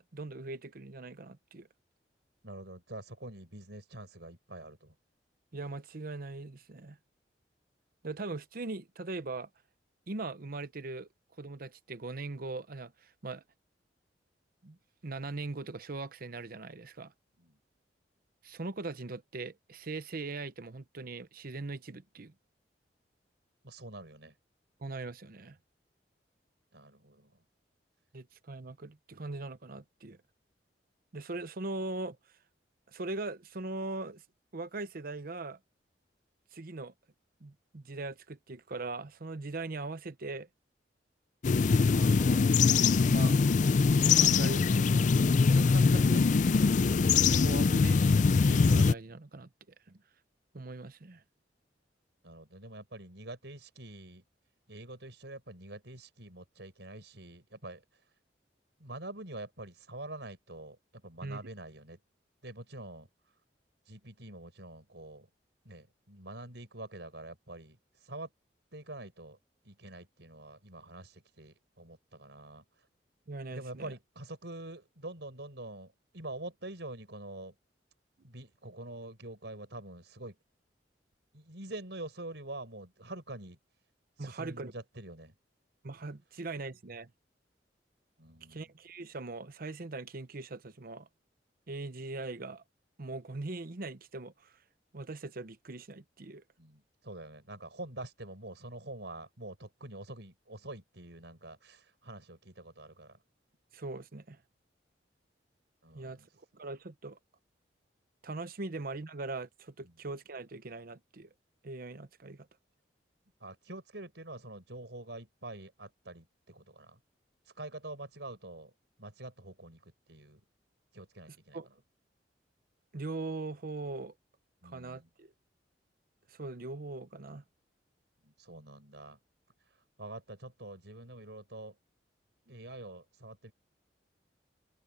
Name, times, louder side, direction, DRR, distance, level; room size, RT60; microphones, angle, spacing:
voice 1, 0.0-1.7 5.5-7.0 8.0-9.5 10.1-11.1 11.4-13.4 14.6-14.8 15.0-17.1 18.4-22.3 24.8-25.6 28.1-30.2 31.1-32.2 32.9-34.2 34.5-35.6 36.5-36.9 37.4-40.5 41.9-42.5 43.1-43.4 44.1-46.3 47.4-49.5 49.9-50.0 50.5-51.2 61.2-61.4 73.3-73.9 84.2-84.7 85.8-87.1 88.5-91.1 91.7-92.6 93.0-94.5 94.9-96.4 103.7-104.4 105.9-106.2 106.5-107.2 108.2-111.3 111.6-112.5 121.3-121.7 122.9-124.1 124.6-125.3 126.3-127.4 132.5-132.6, right 3 dB, 55° right, 0.9 m, -40 dB
voice 2, 2.4-4.9 17.4-17.5 23.6-24.3 26.7-27.3 52.2-54.2 54.7-57.8 58.8-60.8 61.0-62.0 62.4-63.1 63.9-65.3 65.6-67.8 68.0-68.3 68.7-69.4 69.6-72.6 73.5-77.5 78.2-80.3 81.3-83.6 84.2-85.3 88.2-88.7 96.6-103.2 105.8-106.3 113.4-117.0 117.6-118.7 119.0-119.8 120.1-120.4 120.9-121.6 124.6-125.1 128.2-129.2 130.0-131.7 132.5-133.5, right 2 dB, 75° right, 6.0 m, -46 dB
sound 1, 41.4-48.9, left 4 dB, 45° left, 0.4 m, -23 dB
open air
head